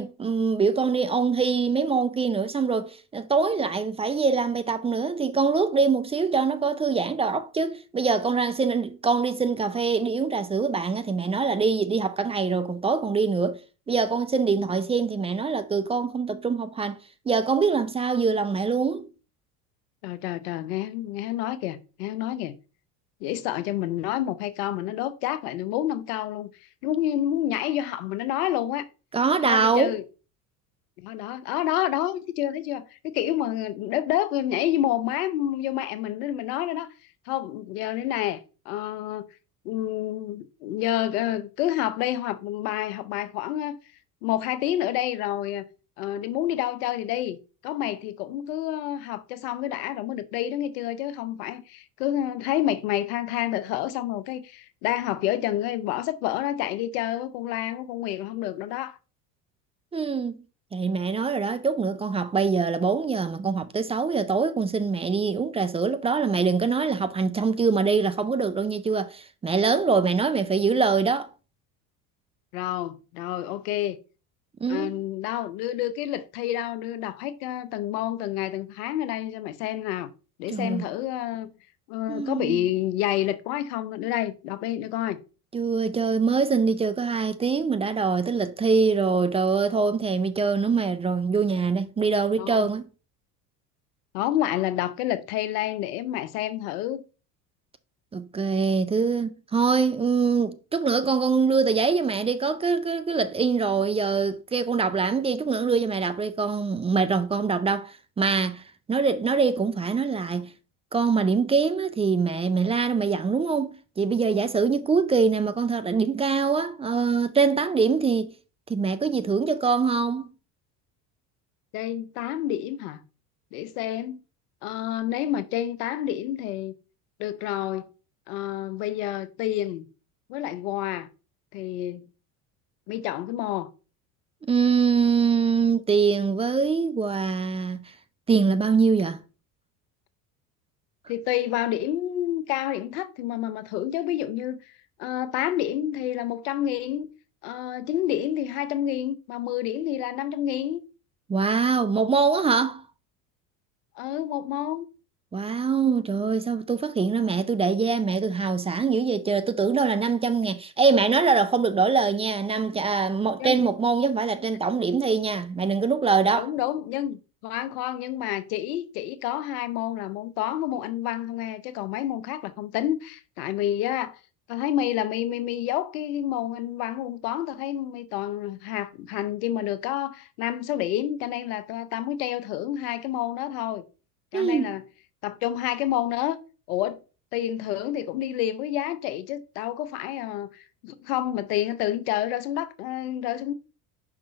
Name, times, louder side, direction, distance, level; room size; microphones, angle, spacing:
voice 1, 0.0-13.6 13.9-17.0 17.3-19.1 29.1-30.0 59.9-60.4 60.7-71.3 74.6-75.0 80.5-80.9 82.1-82.6 85.5-92.9 98.1-108.6 108.9-110.5 110.9-118.3 118.7-120.3 134.4-137.9 138.3-139.2 151.3-152.8 155.3-166.5 184.3-184.8, right 5 dB, 15° right, 0.4 m, -24 dB
voice 2, 20.0-22.5 23.2-26.5 26.8-28.9 29.4-30.0 31.0-36.9 37.3-39.3 39.6-43.8 44.2-45.7 46.0-47.4 47.6-59.0 72.5-74.0 74.7-80.1 80.4-81.5 81.9-85.2 92.4-92.7 94.1-97.0 121.7-123.0 123.5-124.2 124.6-126.8 127.2-127.9 128.3-129.9 130.3-131.1 131.5-132.1 132.9-133.7 141.1-144.7 145.0-147.1 147.4-150.8 154.0-154.9 163.4-163.6 166.3-174.2 174.5-183.8 184.3-184.8 185.2-186.4 186.7-187.0 187.3-193.5, left 13 dB, 75° left, 0.8 m, -29 dB
5.5 x 3.7 x 5.1 m
hypercardioid pair, 80°, 47 cm